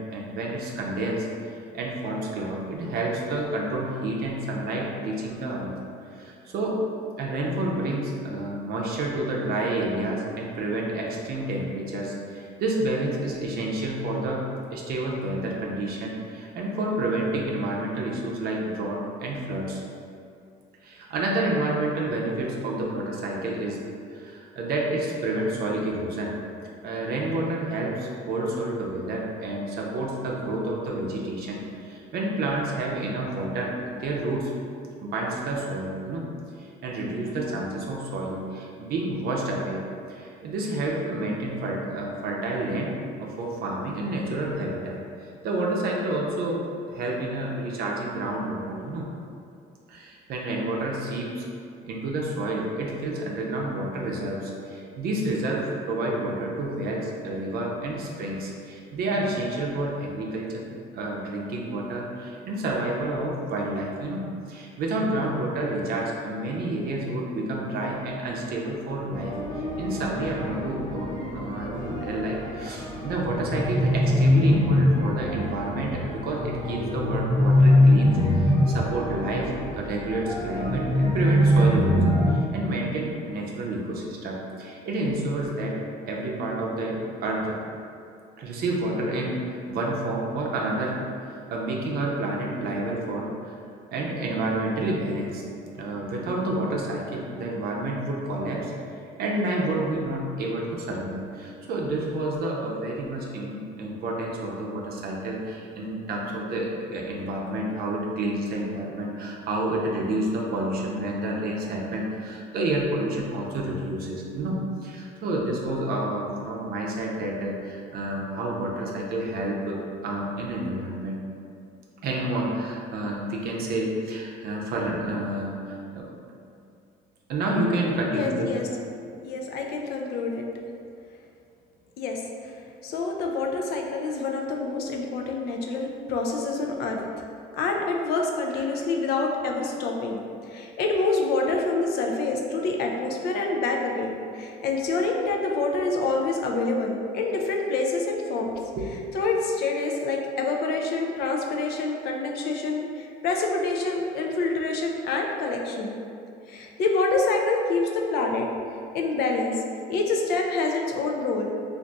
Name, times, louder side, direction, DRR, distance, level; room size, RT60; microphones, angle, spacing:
voice 1, 0.0-5.7 6.1-6.9 7.2-14.4 14.7-19.8 20.8-23.8 24.1-26.3 26.8-34.5 35.0-36.3 36.8-39.8 40.1-42.9 43.2-46.6 46.9-49.1 49.9-51.4 51.8-69.3 69.8-87.6 88.4-91.0 91.3-93.3 93.9-95.4 95.8-98.7 99.1-121.2 122.0-126.2 127.3-128.5 138.7-138.8 148.8-148.9, right 1 dB, 65° right, -2 dB, 0.6 m, -29 dB
sound 1, 69.1-82.3, left 1 dB, 50° left, 0.9 m, -34 dB
sound 2, 73.3-75.3 77.0-78.8 80.6-82.6, left 1 dB, 10° left, 0.4 m, -20 dB
voice 2, 128.1-128.7 129.2-130.4 132.0-132.5 132.8-137.0 137.6-148.6 149.1-155.9 156.5-158.5 158.9-161.5, left 3 dB, 70° left, 1 dB, 0.5 m, -27 dB
2.5 x 2.3 x 3.9 m, 2.5 s
cardioid pair, 110°, 17 cm